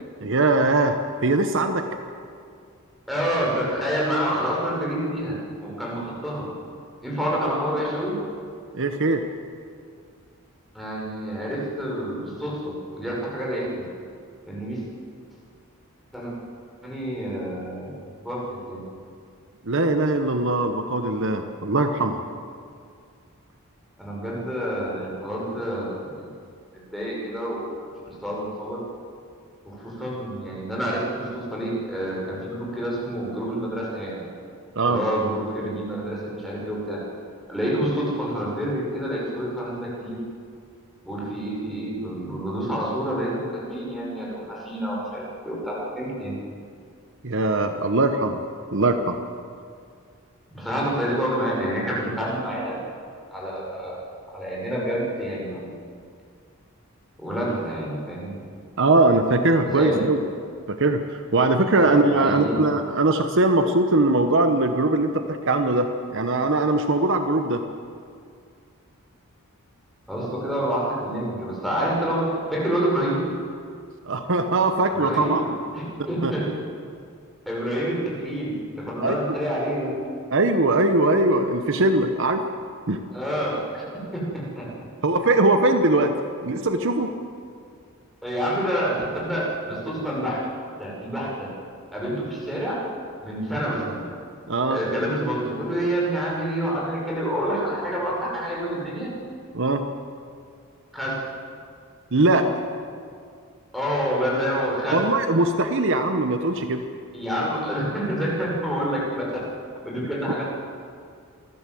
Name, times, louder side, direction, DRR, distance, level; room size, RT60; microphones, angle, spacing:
voice 1, 0.2-1.9 8.7-9.2 19.7-22.2 34.8-35.0 47.2-48.4 48.7-49.2 58.8-60.2 60.7-67.6 74.1-75.4 76.2-76.3 79.0-79.2 80.3-82.5 82.9-83.0 85.0-86.2 86.4-87.1 94.5-94.8 99.5-99.9 102.1-102.5 104.9-106.8, right 2 dB, 60° right, 7 dB, 1.0 m, -21 dB
voice 2, 3.1-6.5 7.0-8.2 10.7-13.9 14.4-14.8 16.1-16.3 16.8-18.0 18.2-18.8 24.0-26.3 26.9-27.7 28.1-28.8 29.6-34.2 34.9-37.0 37.5-40.2 41.0-46.3 50.5-52.7 53.3-54.0 54.3-55.7 57.2-58.3 59.7-60.1 61.8-62.6 70.1-73.3 74.9-76.5 77.5-79.9 83.1-83.8 84.1-84.7 88.2-90.4 90.8-91.5 91.9-92.8 93.2-94.0 94.7-99.1 100.9-101.2 103.7-105.0 107.1-109.4 109.8-110.4, right 1 dB, ahead, -5 dB, 5.8 m, -28 dB
27.5 x 12.0 x 7.7 m, 2.3 s
head